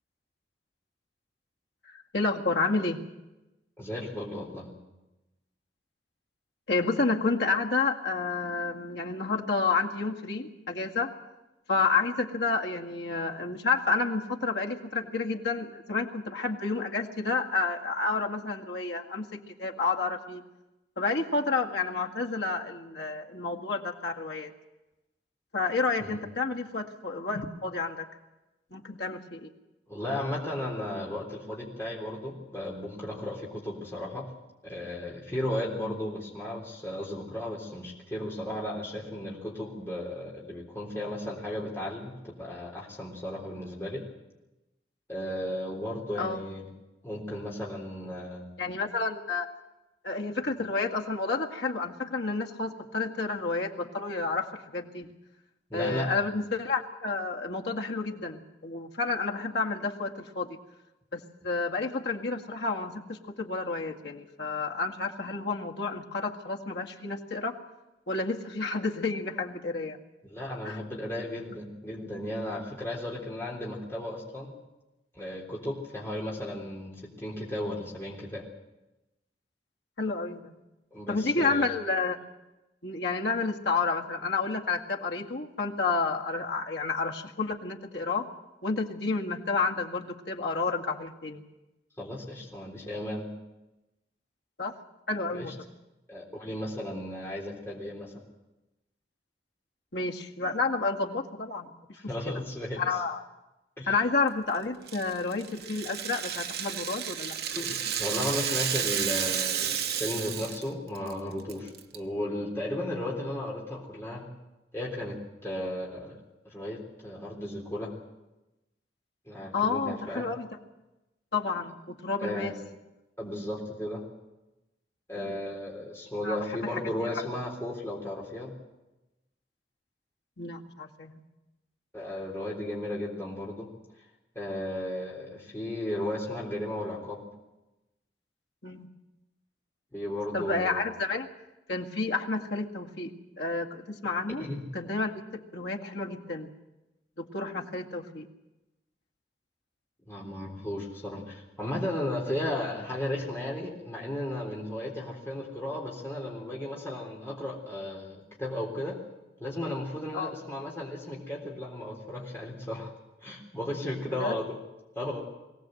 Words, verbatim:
ايه الاخبار؟ عامل ايه؟ زي الفل والله. آه، بص انا كنت قاعده، آم، يعني النهارده عندي يوم فري اجازه. فعايزه كده يعني، آه، مش عارفه، انا من فتره بقالي فتره كبيره جدا. زمان كنت بحب يوم اجازتي ده آه، اقرا مثلا روايه، امسك كتاب اقعد اقرا فيه. فبقالي فتره يعني معتزله ال- الموضوع ده بتاع الروايات. فايه رايك؟ انت مم. بتعمل ايه في وقت ف- وقت فاضي عندك؟ ممكن تعمل فيه ايه؟ والله عامة أنا الوقت الفاضي بتاعي برضو ب- ممكن أقرأ فيه كتب بصراحة. آه، في روايات برضو بسمعها، بس قصدي بقرأها بس مش كتير بصراحة. لا أنا شايف إن الكتب آه، اللي بيكون فيها مثلا حاجة بتعلم بتبقى أحسن بصراحة بالنسبة لي. آه، وبرضو اه، يعني ممكن مثلا آه، يعني مثلا، آه، هي فكره الروايات اصلا الموضوع ده حلو. انا فاكره ان الناس خلاص بطلت تقرا روايات، بطلوا يعرفوا الحاجات دي. لا آه، انا لا. بالنسبه لي على فكره الموضوع ده حلو جدا، وفعلا انا بحب اعمل ده في وقت الفاضي. بس آه، بقالي فتره كبيره بصراحه ما مسكتش كتب ولا روايات، يعني فانا مش عارفه هل هو الموضوع انقرض خلاص ما بقاش فيه ناس تقرا، ولا لسه في حد زيي بيحب القرايه. لا أنا بحب القراية جدا جدا، يعني أنا على فكرة عايز أقول لك إن أنا عندي مكتبة أصلا. آه، كتب في حوالي مثلا ستين كتاب ولا سبعين كتاب. حلو قوي ده. طب ما بس تيجي آه، نعمل، آه، يعني نعمل استعاره مثلا، انا اقول لك على كتاب قريته فانت أر- يعني ارشحه لك ان انت تقراه، وانت تديني من المكتبه عندك برضو كتاب اقراه وارجعه لك تاني. خلاص قشطة، ما عنديش أي مانع. صح، حلو قوي الموضوع قشطة. ده. آه، قولي مثلا عايزة كتاب إيه مثلا؟ ماشي، لا لا، نبقى نظبطها طبعا، مفيش مشكله. خلاص ماشي. انا عايزه اعرف، انت قريت آه، روايه الفيل الازرق بتاعت احمد مراد ولا لا؟ والله أنا سمعت ال- الفيلم ذات نفسه ما قريتوش، وتقريبا الروايات اللي أنا قريتها كلها هي كانت آه، رواية أرض زيكولا. أكيد أنت اه، ده حلو عارفها. قوي ده. طبعا، وتراب آه، الماس. بالظبط كده. آه، اسمه انا ده في بحب برضه الحاجات دي رواية قوي. اسمها خوف، لو تعرفيها. لا، مش عارفاها. آه، الرواية دي جميلة جدا برضه. آه، في رواية اسمها الجريمة والعقاب. مم. في برضه. طب آه، عارف زمان كان في احمد خالد توفيق، آه ك- تسمع عنه؟ كان دايما بيكتب روايات حلوه جدا. دكتور احمد خالد توفيق. لا ما اعرفوش بصراحة. عامة انا فيها حاجة رخمة، يعني مع ان انا من هواياتي حرفيا القراءة، بس انا لما باجي مثلا اقرأ آه، كتاب او كده لازم انا المفروض ان انا اه، اسمع مثلا اسم الكاتب، لا ما بتفرجش عليه بصراحة. بخش في الكتاب بجد؟ على طول. اه.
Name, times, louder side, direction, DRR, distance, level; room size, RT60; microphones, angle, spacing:
voice 1, 1.9-3.0 6.7-11.1 11.7-20.4 21.0-24.5 25.5-28.1 28.7-29.5 46.2-46.5 48.6-49.5 50.0-55.1 55.7-60.6 61.1-67.6 68.1-70.0 70.6-70.8 80.0-80.5 81.1-82.2 82.8-88.3 88.6-91.4 94.6-94.7 95.1-95.5 99.9-101.7 102.2-102.4 102.8-103.2 103.9-107.4 119.5-120.5 121.3-122.5 125.1-125.4 126.2-126.9 130.4-131.2 138.6-138.9 140.3-141.3 141.7-144.5 144.7-146.5 147.2-148.3 160.1-160.3 164.1-164.4, left 4 dB, 80° left, 0 dB, 2.0 m, -30 dB
voice 2, 3.8-4.7 26.0-26.2 29.9-34.3 34.6-44.0 45.1-46.7 47.0-48.5 55.7-56.1 70.2-74.5 75.1-78.4 80.9-81.7 92.0-93.3 95.3-95.5 96.1-98.2 101.9-102.8 103.8-103.9 107.5-114.3 114.7-117.9 119.3-120.3 122.2-122.5 123.2-124.0 125.1-128.5 131.9-133.7 134.4-137.3 139.9-140.8 144.3-144.7 150.1-159.0 159.4-162.9 163.2-164.6 165.0-165.2, left 1 dB, 15° left, -3 dB, 3.7 m, -35 dB
Rattle (instrument), 104.9-110.7 110.9-111.1 111.5-112.0, right 9 dB, 65° right, 1.1 m, -32 dB
22.5 x 17.5 x 7.9 m, 0.99 s
head